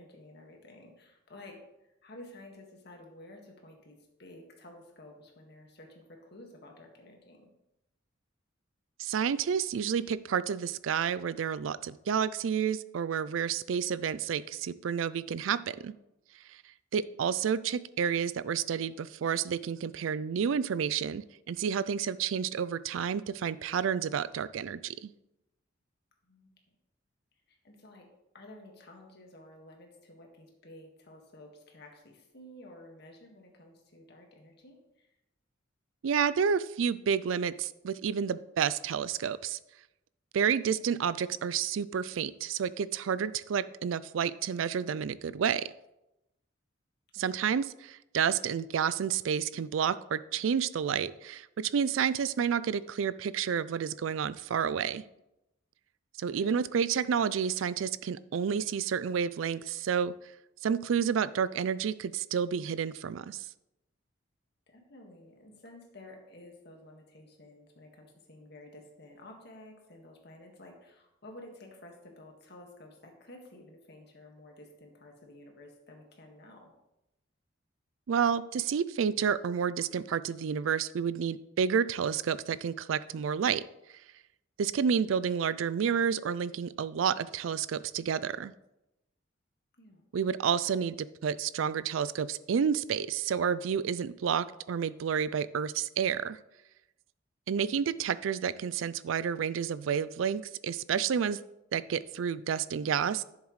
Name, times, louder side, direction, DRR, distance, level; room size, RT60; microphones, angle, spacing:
voice 1, 0.0-7.5 26.2-26.5 27.5-28.1 28.3-35.1 43.5-43.6 56.2-56.5 64.7-76.7 89.8-90.0 97.6-97.9, left 1 dB, 55° left, 1 dB, 1.8 m, -52 dB
voice 2, 9.0-15.9 16.5-16.6 16.9-25.1 36.0-39.6 40.3-45.7 47.2-55.0 56.2-60.1 60.6-63.5 78.1-83.6 84.6-88.5 90.1-96.4 97.5-101.4 101.7-103.2, right 7 dB, 80° right, 17 dB, 0.4 m, -30 dB
11.0 x 7.3 x 3.2 m, 0.89 s
head